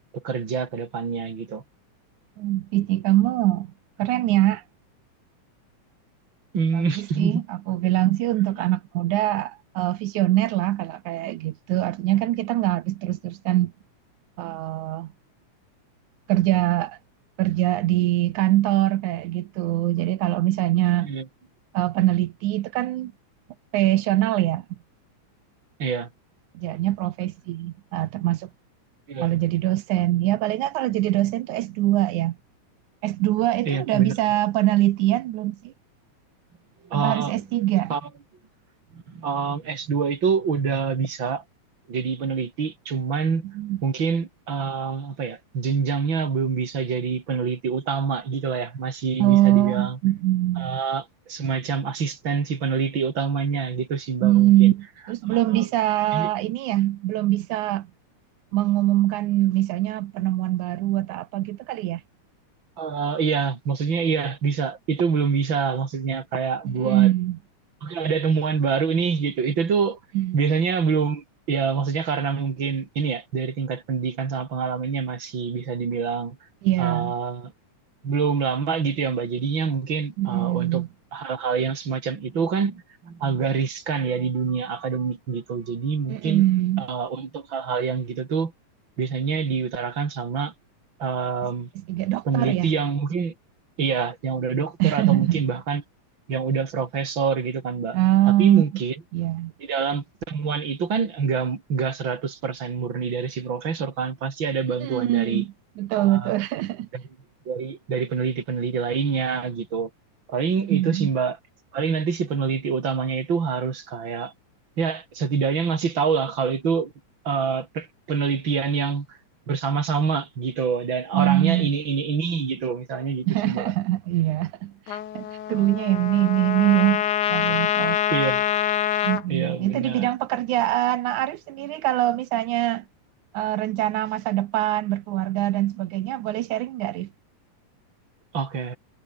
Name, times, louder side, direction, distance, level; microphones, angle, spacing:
voice 1, 0.1-1.6 6.5-7.4 21.0-21.3 25.8-26.1 29.1-29.4 33.7-34.1 36.8-37.3 37.9-38.0 38.9-41.4 41.9-43.5 43.8-50.0 50.6-54.7 55.3-55.7 56.1-56.3 62.8-67.1 67.8-70.0 70.3-76.4 76.8-77.5 78.0-80.8 81.1-86.4 86.8-88.5 89.0-90.5 91.0-91.7 92.3-93.3 93.8-95.8 96.3-98.0 98.3-99.0 99.6-105.4 105.9-106.3 106.9-107.0 107.5-109.9 110.3-111.4 111.7-114.3 114.8-116.9 117.3-119.2 119.5-123.7 128.1-128.5 129.3-130.1 138.3-138.8, right 5 dB, 40° right, 3.5 m, -26 dB
voice 2, 2.4-3.7 4.0-4.6 6.7-13.7 14.4-15.1 16.3-17.0 17.4-21.1 21.7-23.1 23.7-24.7 26.6-28.5 29.2-32.4 33.0-35.7 36.9-37.9 43.6-43.8 49.2-50.8 54.2-57.9 58.5-62.0 66.6-67.4 70.1-70.4 76.6-77.1 80.2-80.9 86.1-86.9 91.9-92.7 94.8-95.4 97.9-98.6 99.1-99.5 104.8-105.5 105.8-106.9 110.6-111.1 121.1-121.7 123.3-128.0 129.0-132.8 133.3-137.1, right 15 dB, 85° right, 2.3 m, -23 dB
Trumpet, 124.9-129.2, left 10 dB, 85° left, 3.2 m, -25 dB
omnidirectional pair, 3.4 m